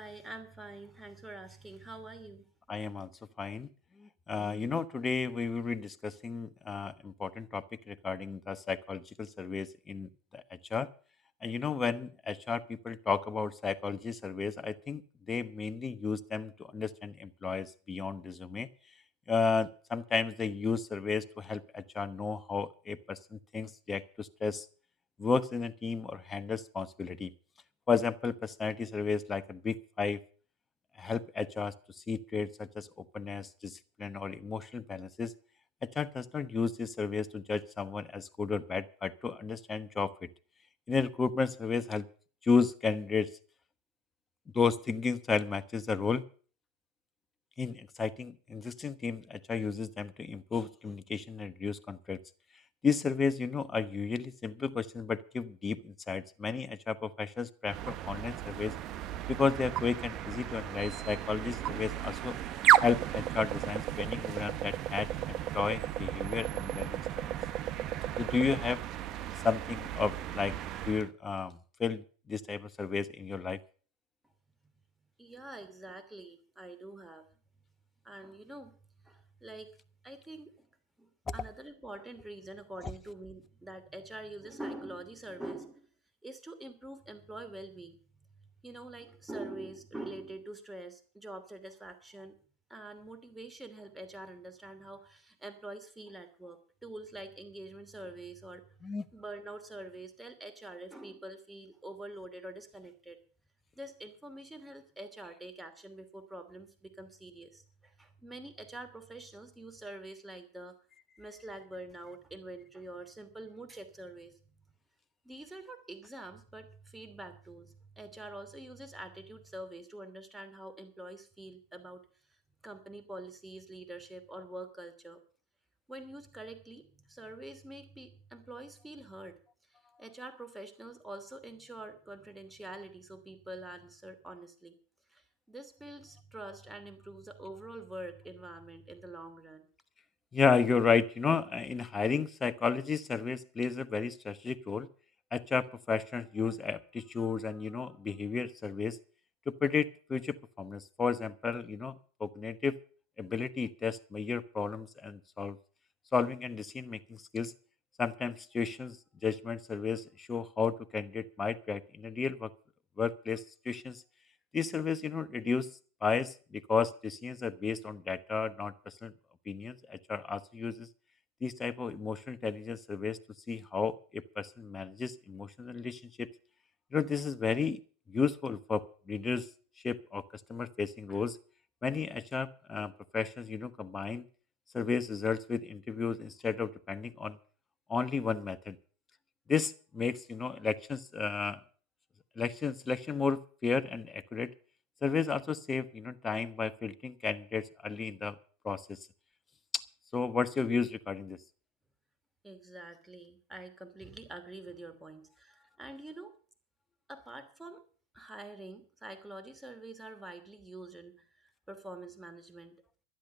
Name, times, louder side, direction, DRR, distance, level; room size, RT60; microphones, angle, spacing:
voice 1, 0.0-2.5 74.6-74.7 75.0-77.3 78.0-78.7 79.0-79.7 80.0-80.7 81.0-85.9 86.2-88.0 88.6-92.3 92.7-98.6 99.1-103.2 103.7-110.7 111.2-114.6 115.2-122.1 122.6-125.2 125.9-129.4 129.7-134.7 135.1-139.7 202.4-206.3 207.1-207.8 208.1-212.7, right 2 dB, 10° right, 7 dB, 2.8 m, -46 dB
voice 2, 2.7-3.1 3.4-3.7 4.0-10.9 11.4-15.0 15.3-18.7 19.3-24.7 25.2-27.3 27.9-30.2 31.0-31.7 32.1-32.9 33.1-35.3 35.8-40.3 40.9-42.1 42.4-43.3 44.5-46.2 47.6-52.2 52.8-58.7 59.3-62.4 62.8-67.3 68.2-68.8 69.4-70.6 70.9-73.6 98.8-99.0 140.3-144.9 145.3-149.0 149.5-152.8 153.2-155.6 156.1-157.5 158.0-159.0 159.2-162.5 163.0-164.0 164.5-169.1 169.5-170.9 171.4-173.2 173.5-176.3 176.9-177.8 178.1-179.5 179.8-181.4 181.8-184.2 184.7-187.4 187.9-188.8 189.5-191.6 192.4-194.5 195.0-198.4 198.6-199.0 200.1-201.4, left 5 dB, 20° left, 12 dB, 1.1 m, -33 dB
sound 1, 57.7-71.1, right 12 dB, 45° right, 1.1 m, -33 dB
12.0 x 10.5 x 6.6 m, 0.42 s
hypercardioid pair, 100°, 0 cm